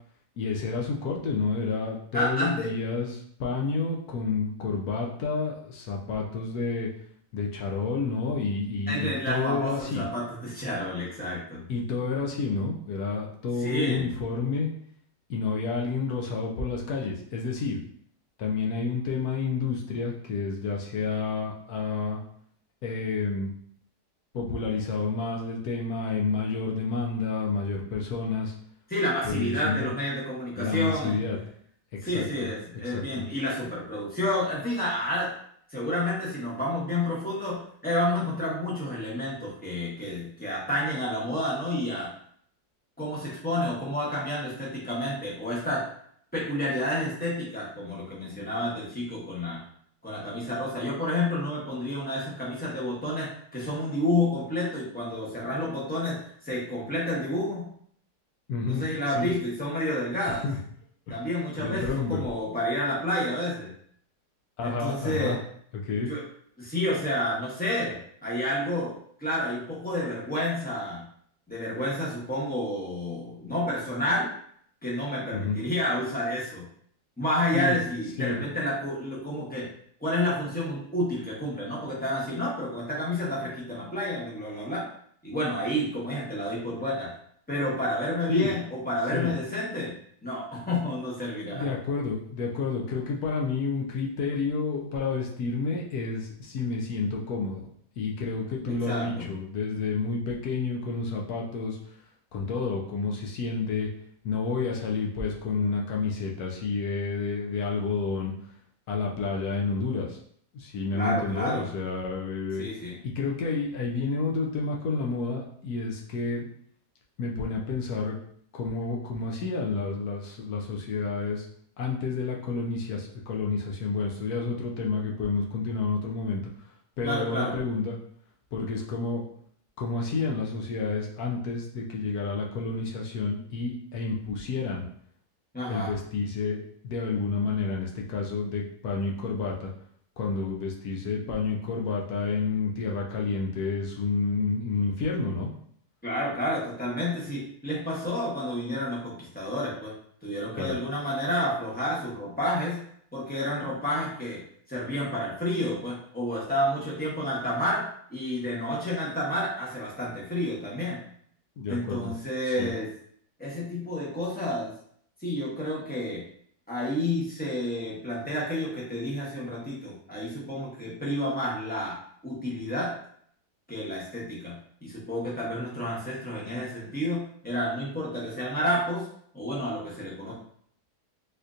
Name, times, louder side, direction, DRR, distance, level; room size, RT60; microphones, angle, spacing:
voice 1, 0.4-6.9 7.3-10.0 11.7-14.7 15.3-17.8 18.4-22.2 22.8-23.5 24.3-28.5 29.2-29.9 30.6-31.4 32.0-32.5 32.8-33.3 58.5-58.8 59.2-59.4 60.3-60.6 61.1-61.2 61.6-62.2 64.6-65.4 65.7-66.1 75.3-75.6 77.5-77.8 78.2-78.4 88.3-88.5 89.1-89.3 91.5-97.7 98.0-101.8 102.3-103.9 104.2-108.3 108.9-110.2 110.5-112.7 113.0-116.5 117.2-118.2 118.5-121.5 121.8-126.5 127.0-128.0 128.5-129.2 129.8-134.9 135.7-139.7 140.2-145.5 150.6-150.8 161.6-162.1 162.5-162.7, left 4 dB, 70° left, -1 dB, 1.0 m, -30 dB
voice 2, 2.1-2.7 8.9-11.6 13.6-14.1 28.9-31.1 32.0-35.3 35.7-42.1 43.0-45.8 46.3-49.6 50.0-56.2 56.4-57.7 58.7-60.4 61.1-63.7 64.6-65.4 66.0-66.2 66.6-68.9 69.2-71.0 71.5-74.3 74.8-76.6 77.2-79.7 80.0-84.9 85.2-87.1 87.5-89.9 90.2-91.7 98.7-99.3 110.9-111.6 112.6-113.0 127.0-127.5 135.5-135.9 146.0-149.9 150.2-152.8 153.1-154.4 154.7-157.8 158.1-161.0 161.7-162.9 163.4-164.7 165.2-166.2 166.7-172.0 172.2-172.9 173.7-179.1 179.3-180.3, left 1 dB, 10° left, -6 dB, 0.6 m, -30 dB
4.2 x 2.6 x 2.4 m, 0.63 s
omnidirectional pair, 1.8 m